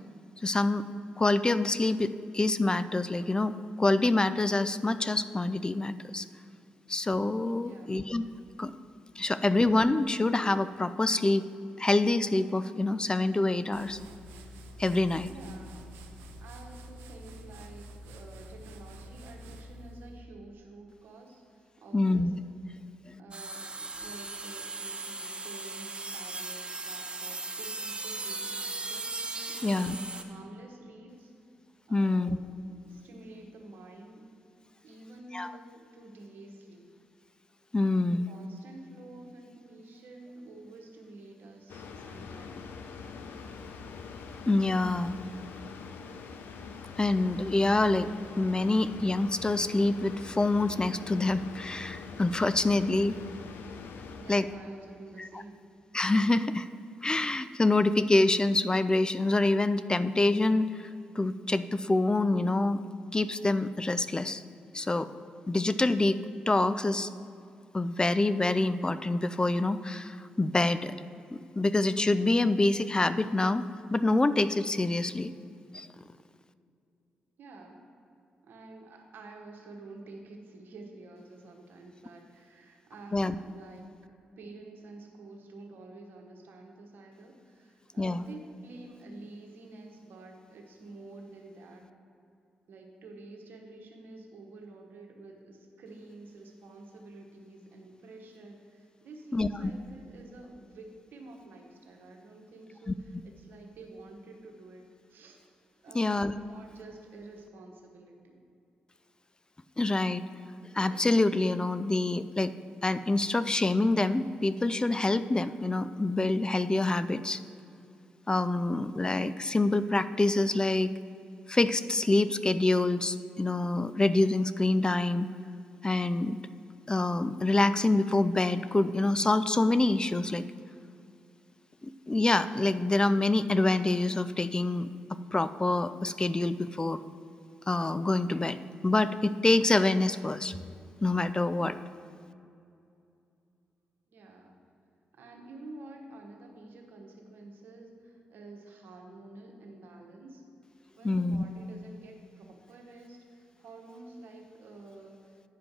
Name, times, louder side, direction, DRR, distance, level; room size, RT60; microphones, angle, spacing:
voice 1, 0.4-0.9 1.2-6.2 6.9-8.2 8.6-8.7 9.2-11.5 11.8-14.0 14.8-15.3 21.9-22.3 29.6-30.0 31.9-32.4 35.3-35.5 37.7-38.3 44.5-45.2 47.0-48.1 48.4-53.1 54.3-54.5 55.2-55.3 55.9-56.7 57.0-60.8 61.2-62.8 63.1-64.4 64.7-65.1 65.5-66.2 66.5-67.1 67.7-70.9 71.3-73.6 73.9-75.3 75.7-75.9 83.1-83.4 88.0-88.2 99.3-99.7 102.9-103.0 105.9-106.3 109.8-110.2 110.7-112.5 112.8-117.4 118.3-120.9 121.5-125.3 125.8-126.4 126.9-130.5 131.8-137.0 137.7-140.5 141.0-141.8 151.0-151.4, left 2 dB, 20° left, 13 dB, 0.4 m, -26 dB
voice 2, 7.6-8.1 15.3-15.7 16.4-22.3 23.2-31.3 31.9-34.2 34.8-36.9 38.3-43.1 54.2-55.6 77.4-77.8 78.4-83.8 84.4-91.8 92.7-105.4 105.8-108.4 144.1-144.6 145.1-150.4 151.0-155.4, right 2 dB, 65° right, 1 dB, 1.3 m, -49 dB
sound 1, 13.7-20.2, equal, 80° right, 0.5 m, -47 dB
sound 2, 23.3-30.2, right 3 dB, 30° right, 0.9 m, -38 dB
sound 3, 41.7-54.7, left 5 dB, 65° left, 0.6 m, -44 dB
9.3 x 5.1 x 6.0 m, 2.6 s
hypercardioid pair, 40°, 4 cm